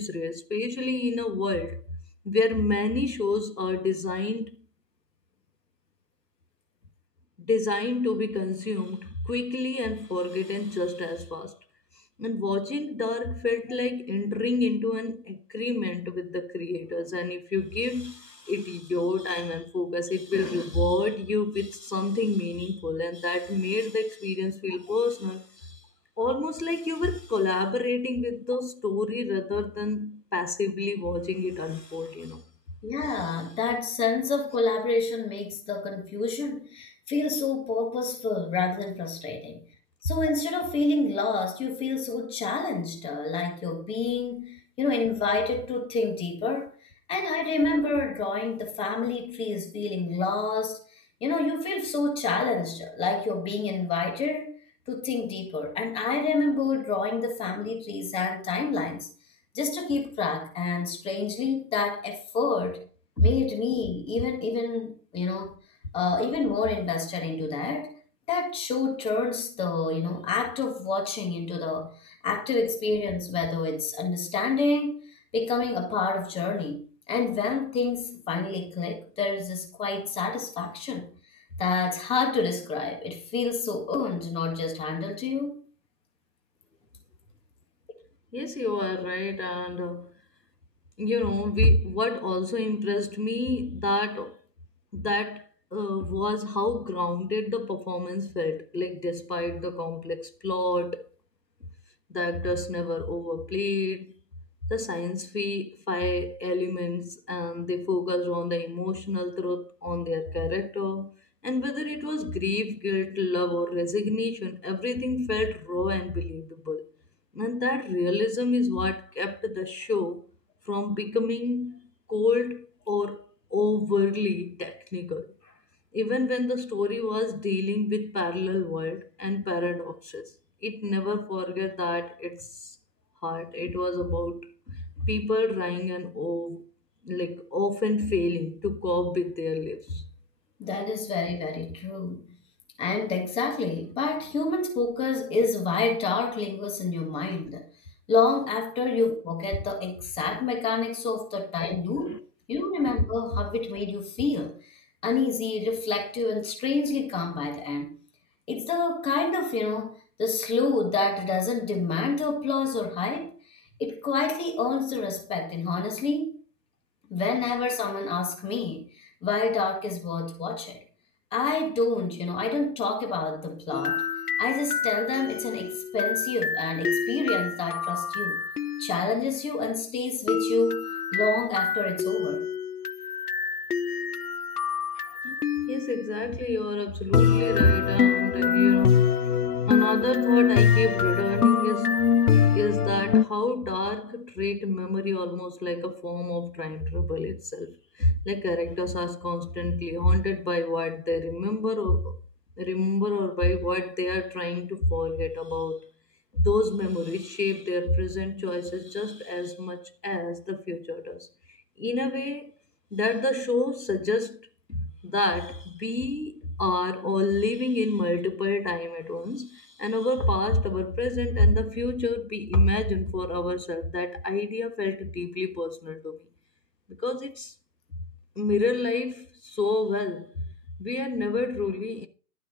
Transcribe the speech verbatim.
especially in a world where many shows are designed designed to be consumed quickly and forgotten just as fast. And watching Dark felt like entering into an agreement with the creators. And if you give it your time and focus, it will reward you with something meaningful. And that made the experience feel personal, almost like you were collaborating with the story rather than passively watching it unfold, you know. Yeah, that sense of collaboration makes the confusion feel so purposeful rather than frustrating. So instead of feeling lost, you feel so challenged, uh, like you're being, you know, invited to think deeper. And I remember drawing the family trees feeling lost. You know, you feel so challenged, like you're being invited to think deeper. And I remember drawing the family trees and timelines just to keep track. And strangely, that effort made me even even you know uh, even more invested into that. That show turns the you know act of watching into the active experience, whether it's understanding, becoming a part of journey. And when things finally click, there is this quiet satisfaction that's hard to describe. It feels so earned, not just handled to you. Yes, you are right, and uh, you know, we what also impressed me that that uh, was how grounded the performance felt. Like despite the complex plot, the actors never overplayed the science fi fi elements, and they focused on the emotional truth on their character. And whether it was grief, guilt, love, or resignation, everything felt raw and believable. And that realism is what kept the show from becoming cold or overly technical, even when the story was dealing with parallel world and paradoxes. It never forget that its heart. It was about people trying and o- like often failing to cope with their lives. That is very, very true. And exactly, but human focus is why dark lingers in your mind. Long after you forget the exact mechanics of the time loop, you remember how it made you feel uneasy, reflective, and strangely calm by the end. It's the kind of, you know, the slow that doesn't demand the applause or hype. It quietly earns the respect, and honestly, whenever someone asks me why dark is worth watching, I don't you know I don't talk about the plot. I just tell them it's an expensive and experience that trusts you, challenges you, and stays with you long after it's over. Yes, exactly. You are absolutely right. And you know, another thought I keep returning is is that how dark treat memory almost like a form of time trouble itself. Like characters are constantly haunted by what they remember or remember or by what they are trying to forget about. Those memories shape their present choices just as much as the future does. In a way that the show suggests that we are all living in multiple time at once, and our past, our present, and the future we imagine for ourselves. That idea felt deeply personal to me because it's mirror life so well. We are never truly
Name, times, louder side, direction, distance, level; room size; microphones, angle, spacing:
voice 1, 0.0-1.8 2.2-4.6 7.5-11.6 12.2-25.8 26.2-32.4 33.2-33.3 63.2-63.3 88.3-90.1 91.0-94.4 94.9-95.4 95.7-101.1 102.1-104.1 104.7-111.1 111.4-116.8 117.3-120.2 120.7-121.8 122.1-123.2 123.5-125.3 125.9-130.3 130.6-132.7 133.2-136.7 137.0-140.0 152.0-152.2 185.7-189.1 189.6-192.0 192.5-202.1 202.6-205.9 206.3-211.3 211.8-212.5 212.9-214.4 214.7-226.2 226.9-227.5 228.4-230.4 230.8-232.1, left 3 dB, 90° left, 1.3 m, -28 dB
voice 2, 32.8-39.6 40.0-46.7 47.1-50.8 51.2-54.6 54.9-59.1 59.5-62.8 63.2-65.6 65.9-67.9 68.3-75.0 75.3-76.8 77.1-81.1 81.6-85.5 140.6-142.4 142.8-147.7 148.1-152.2 152.5-157.9 158.5-166.3 167.1-170.8 171.3-174.0 174.4-178.4 178.8-182.5 185.2-185.3, left 4 dB, 10° left, 1.8 m, -28 dB
sound 1, 173.7-179.0 180.3-186.1 187.1-193.3, left 8 dB, 65° left, 0.7 m, -24 dB
12.0 x 8.2 x 5.3 m
figure-of-eight pair, 125°, 48 cm